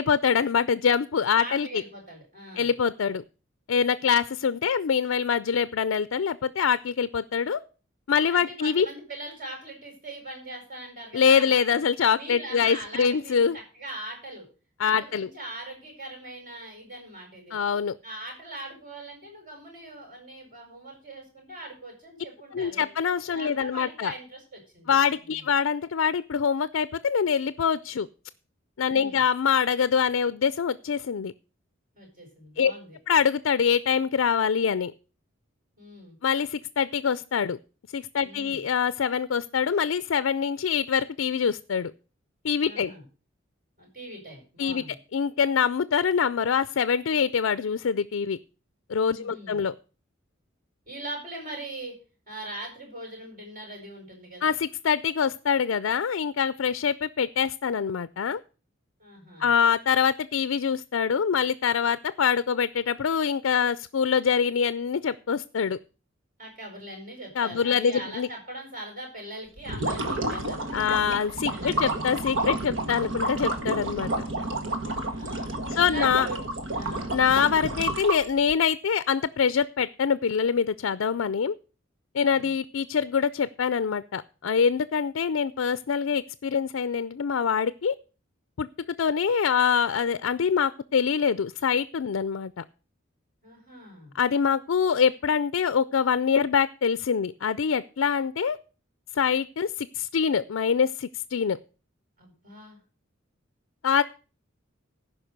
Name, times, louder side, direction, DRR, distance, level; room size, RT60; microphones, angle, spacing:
voice 1, 0.0-1.8 2.6-3.2 3.7-7.6 8.1-8.9 11.1-13.6 14.8-15.3 17.5-18.0 22.5-24.1 24.9-28.1 28.8-31.3 32.6-32.7 33.1-34.9 36.2-37.6 37.9-41.9 42.4-42.9 44.6-44.8 45.1-48.4 48.9-49.7 54.4-58.4 59.4-65.8 67.4-68.3 70.7-74.1 75.7-76.3 77.1-81.5 82.1-87.9 88.6-88.7 89.0-92.6 94.1-98.6 99.1-101.6 103.8-104.0, left 6 dB, 85° left, 16 dB, 0.4 m, -24 dB
voice 2, 1.4-2.7 8.3-11.8 12.2-14.5 14.8-17.6 18.0-22.9 23.3-24.9 25.2-25.4 28.9-29.2 31.9-33.0 35.8-36.2 38.2-38.6 42.6-43.0 43.8-45.0 49.1-49.6 50.9-52.0 52.3-54.5 59.0-59.5 66.4-70.8 71.5-71.9 75.1-76.4 76.8-77.1 82.1-82.5 93.4-94.2 102.2-102.8, right 1 dB, 45° right, 0 dB, 7.0 m, -41 dB
sound 1, 69.6-78.5, right 1 dB, 70° right, 1.7 m, -30 dB
14.5 x 5.5 x 6.5 m, 0.36 s
head